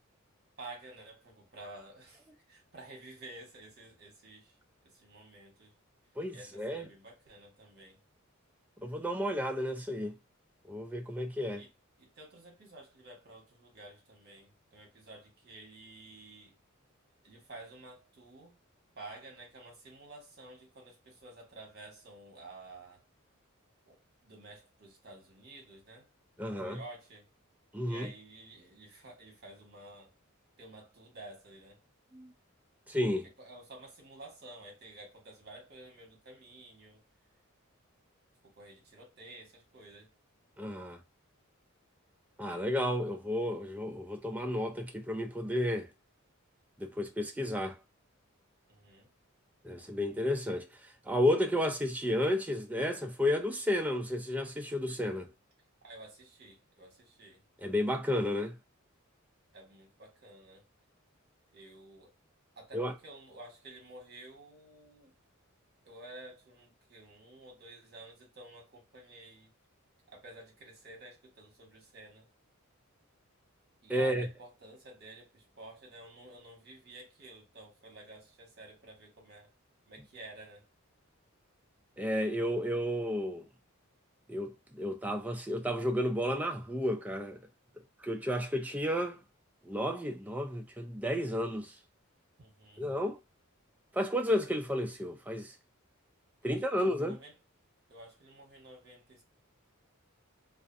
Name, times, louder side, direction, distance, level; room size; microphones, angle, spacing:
voice 1, 0.6-4.6 4.8-5.7 6.3-8.0 11.5-11.7 12.0-16.6 17.2-18.6 19.0-23.0 23.8-26.1 26.4-27.3 27.8-30.1 30.6-31.8 33.4-37.0 38.4-40.1 48.7-49.1 55.8-57.4 59.5-60.7 61.5-62.1 62.6-65.1 65.8-69.5 70.1-72.3 73.8-79.5 79.9-80.7 92.4-92.9 96.4-97.3 97.9-99.2, right 2 dB, 50° right, 1.1 m, -51 dB
voice 2, 6.2-6.9 8.8-10.1 10.7-11.6 26.4-26.8 27.7-28.1 32.1-32.3 32.9-33.3 40.6-41.0 42.4-45.9 46.8-47.8 49.6-50.7 51.1-55.3 57.6-58.6 62.7-62.9 73.9-74.3 82.0-83.5 84.3-87.4 88.0-89.2 89.6-91.7 92.8-93.2 93.9-95.5 96.4-97.2, left 1 dB, 5° right, 0.3 m, -32 dB
2.4 x 2.4 x 2.5 m
head